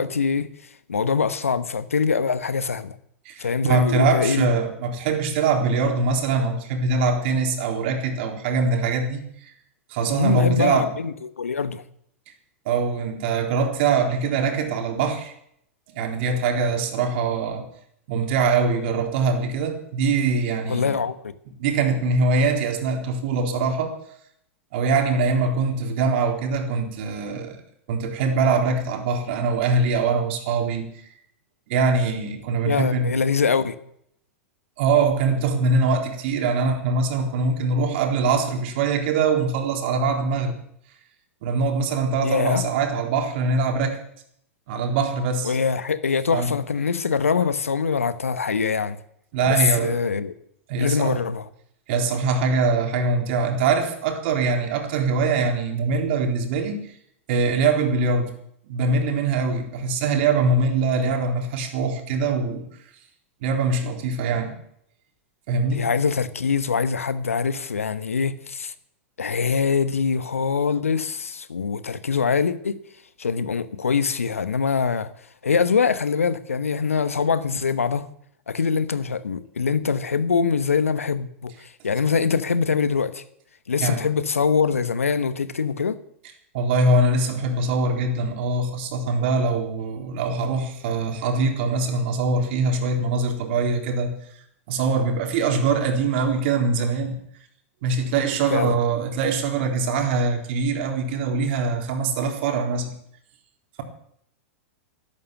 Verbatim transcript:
دلوقتي الموضوع بقى صعب، فبتلجأ بقى لحاجة سهلة. فاهم زي ما ما بيقولوا كده بتلعبش ايه. ما بتحبش تلعب بلياردو مثلا، او بتحب تلعب تنس او راكت او حاجه من الحاجات دي، خاصه مم، لو بحب العب بتلعب. بينج وبلياردو. او انت جربت تلعب قبل كده راكت على البحر؟ يعني ديت حاجه الصراحه ممتعه قوي، جربتها قبل كده دي والله يا يعني. عمري. دي كانت من هواياتي اثناء الطفوله بصراحه، او يعني من ايام ما كنت في جامعه وكده، كنت كنت بحب العب راكت على البحر انا واهلي او انا واصحابي، يعني كنا يعني بنحب. لذيذة قوي. اه وكانت بتاخد مننا وقت كتير، يعني انا احنا مثلا كنا ممكن نروح قبل العصر بشويه كده ونخلص على بعد المغرب. كنا بنقعد مثلا ثلاث اربع ياه. ساعات على البحر نلعب راكت على البحر بس. وهي هي تحفة، أنا فاهم. كان نفسي أجربها بس عمري ما لعبتها الحقيقة يعني. لا بس هي آه، هي لازم الصراحه أجربها. هي الصراحه حاجه حاجه ممتعه. انت عارف اكتر يعني اكتر هوايه يعني ممله بالنسبه لي، آه، لعب البلياردو. بمل منها قوي، بحسها لعبه ممله، لعبه ما فيهاش روح كده، ولعبه مش لطيفه يعني. هي فاهمني؟ عايزة تركيز وعايزة حد عارف يعني إيه، هادي خالص وتركيزه عالي عشان يبقى م- كويس فيها. إنما هي أذواق، خلي بالك يعني، إحنا صوابعك مش زي بعضها. أكيد اللي أنت مش ه- اللي أنت بتحبه مش زي اللي أنا بحبه. يعني مثلا أنت بتحب تعمل إيه دلوقتي؟ لسه بتحب يعني تصور زي زمان وتكتب وكده؟ والله هو انا لسه بحب اصور جدا، اه خاصة بقى لو لو هروح آه، حديقة مثلا اصور فيها شوية مناظر طبيعية كده. اصور بيبقى في اشجار قديمة قوي كده من زمان، ماشي، تلاقي فعلا. الشجرة تلاقي الشجرة جذعها كبير قوي كده وليها خمس تلاف فرع مثلا.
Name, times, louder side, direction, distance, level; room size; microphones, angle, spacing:
voice 1, 0.0-3.0 3.4-4.5 10.1-11.8 20.7-21.2 32.6-33.7 42.2-42.6 45.4-49.0 49.5-50.4 50.8-51.5 65.7-68.7 69.2-72.8 73.2-75.1 75.4-78.1 78.5-83.2 83.7-86.0 98.5-98.8, left 5 dB, 85° left, 1.1 m, -23 dB
voice 2, 3.3-9.5 9.9-10.9 12.7-15.3 15.9-17.7 18.1-20.9 21.6-23.9 24.7-27.6 27.9-31.0 31.7-33.2 34.8-40.5 41.4-44.0 44.7-45.6 46.3-46.5 49.3-50.0 50.7-51.2 51.9-56.9 57.3-58.3 58.6-62.6 63.4-64.5 65.5-65.9 83.8-84.0 86.5-94.1 94.7-97.2 97.8-102.9, right 3 dB, 55° right, 3.9 m, -23 dB
12.5 x 12.0 x 8.9 m
hypercardioid pair, 100°, 7 cm